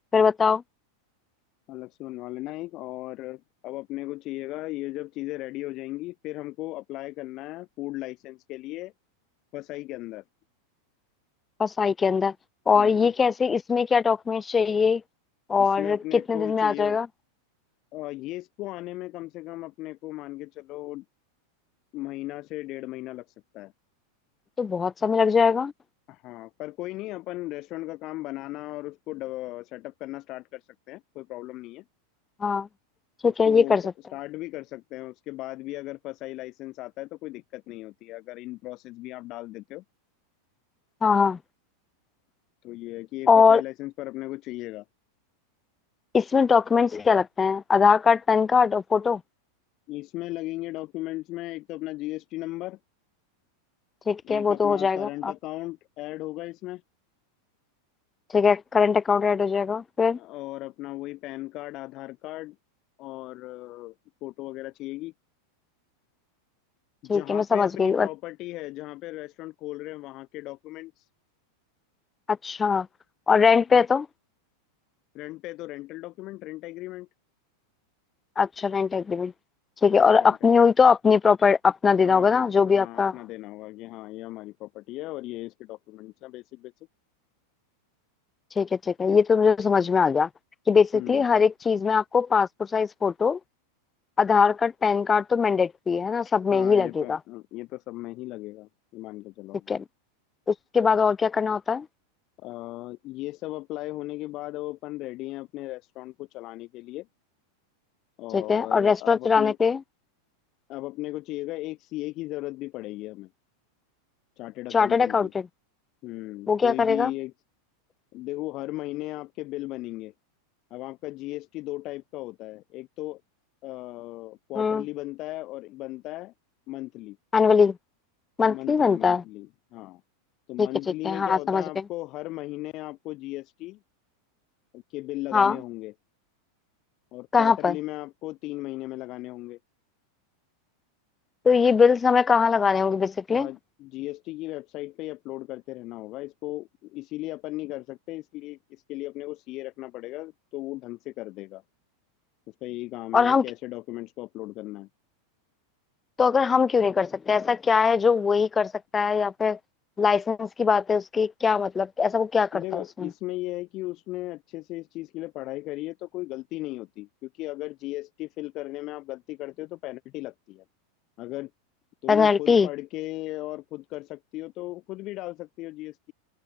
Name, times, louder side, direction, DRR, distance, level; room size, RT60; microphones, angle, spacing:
voice 1, 0.1-0.6 11.6-12.3 12.7-15.0 15.5-17.1 24.6-25.7 32.4-32.7 33.2-33.8 41.0-41.4 43.3-43.6 46.1-49.2 54.1-55.3 58.3-60.2 67.1-68.1 72.4-72.9 73.3-74.1 78.4-79.3 79.8-83.1 88.6-90.3 90.7-93.4 94.2-97.2 99.7-99.8 100.5-101.9 108.3-109.8 114.7-115.4 116.5-117.1 124.6-124.8 127.3-127.8 128.4-129.2 130.6-130.7 131.0-131.6 135.3-135.6 137.3-137.8 141.4-143.5 153.1-153.4 156.2-159.6 160.0-163.1 172.1-172.7, left 5 dB, 15° left, 4.7 m, -21 dB
voice 2, 1.7-8.9 9.5-10.2 12.8-13.1 15.5-17.0 17.9-21.0 21.9-23.7 26.1-31.8 33.2-39.8 42.6-44.8 49.9-52.8 54.2-56.8 60.1-62.6 63.0-63.9 64.2-65.1 67.0-71.1 73.7-73.9 75.1-77.1 80.0-80.6 82.0-86.9 90.9-91.3 96.5-99.7 102.4-107.1 108.2-109.6 110.7-113.3 114.4-115.3 116.0-117.3 118.1-120.1 120.7-123.2 123.6-126.3 126.7-127.2 128.4-130.0 130.5-133.8 134.7-135.9 137.1-139.6 143.3-151.6 152.5-154.9 162.5-170.6 171.2-171.5 172.0-176.1, left 18 dB, 40° left, 5.5 m, -37 dB
open air
figure-of-eight pair, 90°, 0 cm